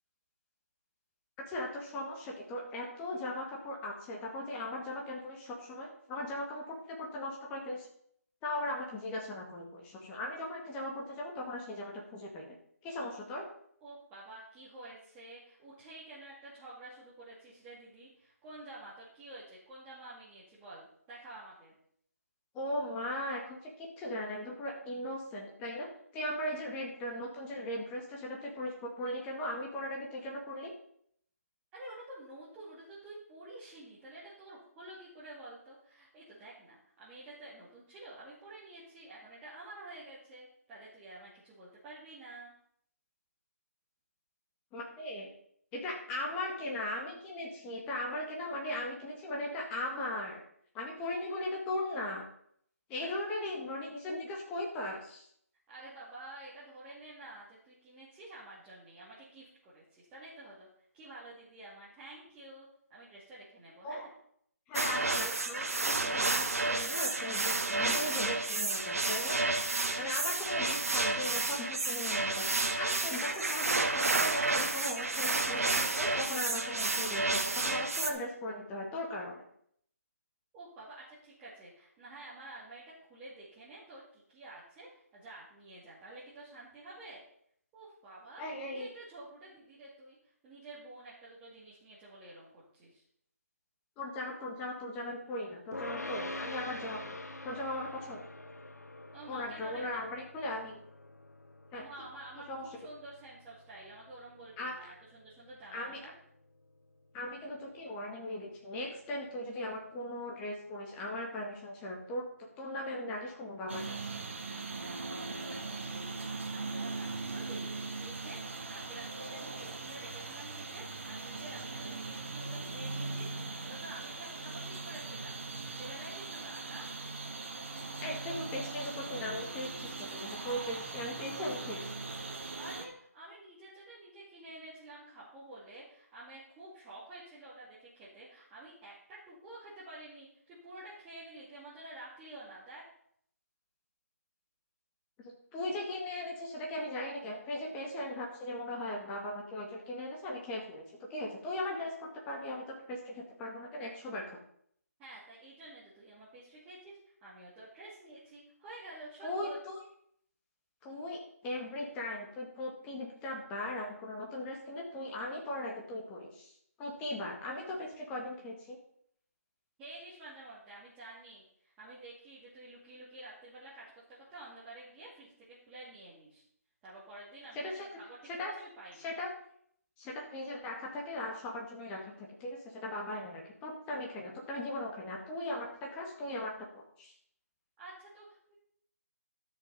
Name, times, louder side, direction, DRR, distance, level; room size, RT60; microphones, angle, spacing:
voice 1, 1.5-7.9 8.4-12.6 12.8-13.5 22.5-30.7 44.7-45.3 45.7-50.4 50.7-52.3 52.9-55.3 63.8-64.0 64.7-69.4 70.0-79.4 88.4-88.9 94.0-97.2 97.4-98.3 99.3-100.8 101.7-101.8 102.5-102.6 104.6-104.9 105.7-106.0 107.1-114.0 128.0-132.0 145.2-154.4 159.2-159.7 160.8-166.5 166.8-168.8 177.5-177.9 178.3-178.5 179.0-179.3 180.0-187.1, left 1 dB, 15° left, -1 dB, 2.0 m, -38 dB
voice 2, 13.8-21.7 31.7-42.5 53.3-53.4 55.7-60.7 60.9-64.1 80.5-82.8 83.1-87.2 87.7-93.0 99.1-99.8 101.7-106.1 114.7-123.3 123.6-125.4 125.7-126.9 132.5-142.8 155.0-159.6 169.8-175.3 175.7-176.4 176.8-179.1 187.8-188.5, right 2 dB, 15° right, -9 dB, 2.4 m, -50 dB
sound 1, 64.7-78.1, right 3 dB, 65° right, 1.6 m, -31 dB
sound 2, 95.7-107.0, left 2 dB, 80° left, 1.3 m, -46 dB
sound 3, 113.7-132.9, right 3 dB, 45° right, 2.2 m, -40 dB
12.5 x 6.6 x 5.6 m, 0.66 s
figure-of-eight pair, 160°, 9 cm